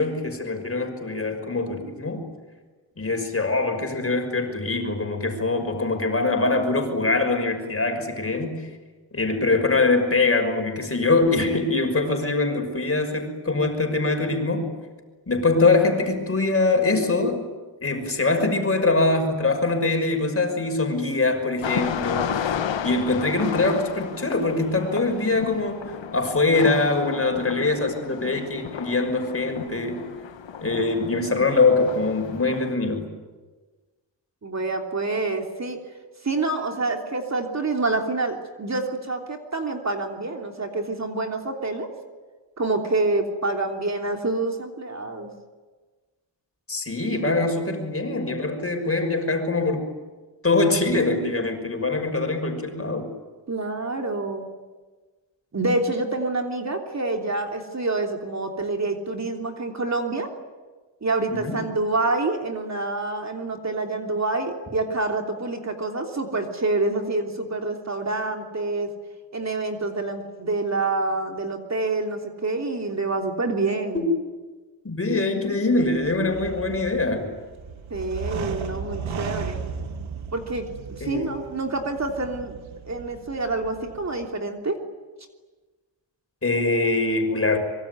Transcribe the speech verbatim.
que se metieron a estudiar como turismo y yo decía, oh, ¿por qué se metieron a estudiar turismo? Como que, fue, o como que van a, van a puro jugar a la universidad, que se creen, eh, pero después no van a tener pega, como que qué sé yo. Y, y fue fácil cuando fui a hacer como este tema de turismo. Después toda la gente que estudia eso eh, se va a este tipo de trabajos, trabaja en hoteles y cosas así, son guías, por ejemplo. Y encontré que era un trabajo súper choro porque están todo el día como afuera, o en la naturaleza, haciendo trekking, guiando a gente. Eh, y me cerraron la boca, como muy entretenido. Vea, pues sí, sí, no, o sea, es que eso el turismo a la final, yo he escuchado que también pagan bien, o sea, que si son buenos hoteles, como que pagan bien a sus empleados. Sí, pagan súper bien y aparte pueden viajar como por todo Chile prácticamente, los van a contratar en cualquier lado. Claro. De hecho, yo tengo una amiga que ella estudió eso, como hotelería y turismo acá en Colombia, y ahorita está en Dubái, en, una, en un hotel allá en Dubái, y a cada rato publica cosas súper chéveres, así en súper restaurantes, en eventos de la, de la, del hotel, no sé qué, y le va súper bien. Sí, es increíble, es una muy buena idea. Sí, no, muy chévere. Porque, sí, Eh, ¿no? ¿Nunca pensaste en, en estudiar algo así como diferente? eh, la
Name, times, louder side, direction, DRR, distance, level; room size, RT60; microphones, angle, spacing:
voice 1, 0.0-2.2 3.0-8.7 9.1-14.7 15.3-17.4 17.8-30.1 30.6-33.0 46.7-49.8 50.4-53.1 61.3-61.6 73.9-74.0 74.8-77.3 81.0-81.3 86.4-87.6, left 3 dB, 30° left, 5 dB, 6.0 m, -23 dB
sound 1, 21.6-32.8, left 8 dB, 70° left, 1.6 m, -33 dB
voice 2, 34.4-35.8 36.2-41.9 42.6-45.3 53.5-54.5 55.5-60.3 61.0-68.9 69.3-74.1 77.9-79.6 80.3-82.6 82.9-84.8, right 2 dB, 35° right, 2 dB, 3.2 m, -27 dB
sound 2, 75.7-84.3, right 5 dB, 85° right, 2.4 m, -36 dB
25.0 x 23.5 x 9.5 m, 1.3 s
cardioid pair, 90°, 47 cm